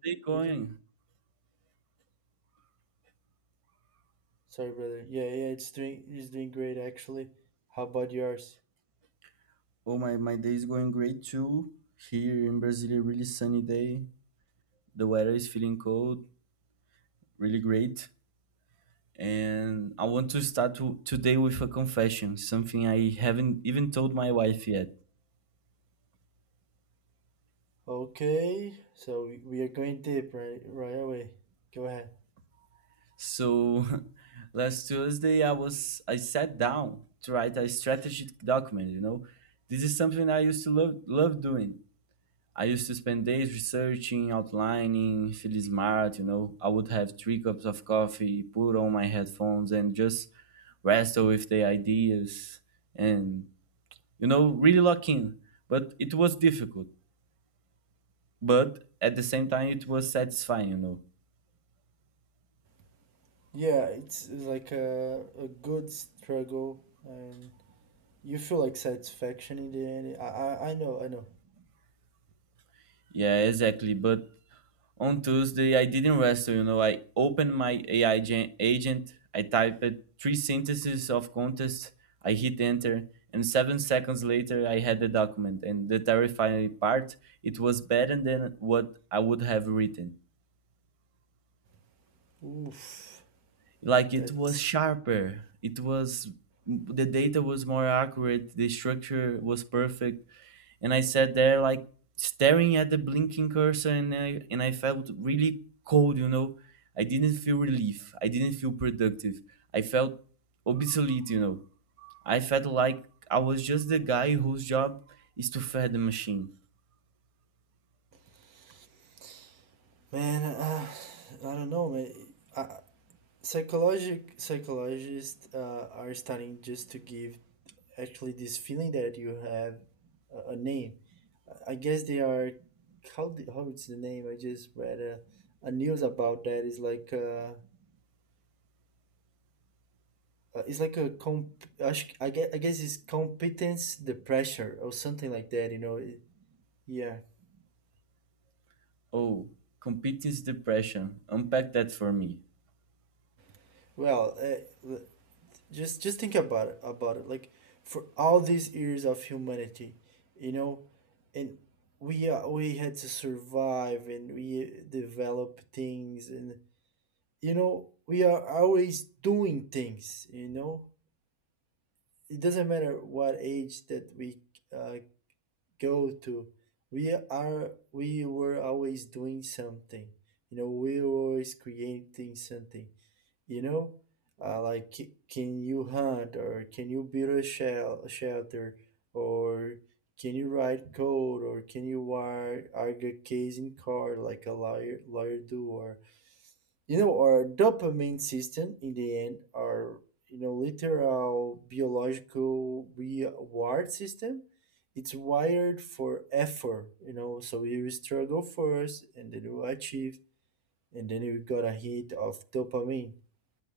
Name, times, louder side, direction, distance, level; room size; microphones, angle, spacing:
voice 1, 0.0-0.7 9.9-11.6 12.0-14.0 15.0-16.2 17.4-18.1 19.2-24.9 33.2-34.0 34.4-37.0 37.2-39.2 39.7-41.7 42.6-50.2 50.8-52.6 53.0-53.4 54.2-55.3 55.7-56.8 58.4-58.7 59.0-61.0 73.1-74.2 75.0-79.0 79.3-79.9 80.2-81.9 82.2-83.0 83.3-87.0 87.4-90.1 93.8-96.3 96.7-100.2 100.8-101.8 102.2-105.6 105.9-106.5 107.0-109.3 109.7-110.1 110.7-111.6 112.0-113.0 113.3-115.0 115.4-116.5 149.1-149.4 149.8-152.3, right 5 dB, 30° right, 0.7 m, -27 dB
voice 2, 4.6-7.3 7.7-8.5 27.9-31.3 31.7-32.1 63.5-66.8 67.0-67.5 68.2-71.2 92.4-93.2 94.2-94.6 118.7-118.8 119.2-119.5 120.1-122.8 123.4-127.4 128.0-129.8 130.3-130.9 131.5-132.6 133.0-135.2 135.6-137.6 140.5-141.5 141.8-146.2 146.9-147.2 154.0-155.1 155.7-157.4 157.9-159.9 160.4-160.8 161.3-161.6 162.0-166.6 167.4-170.8 172.3-174.4 174.7-175.0 175.8-176.5 176.9-180.1 180.5-182.9 183.5-183.9 184.4-188.7 189.1-189.8 190.2-196.0 196.9-200.0 200.3-204.4 205.0-210.2 210.9-213.1, right 5 dB, 85° right, 1.5 m, -32 dB
11.0 x 9.5 x 8.2 m
omnidirectional pair, 1.5 m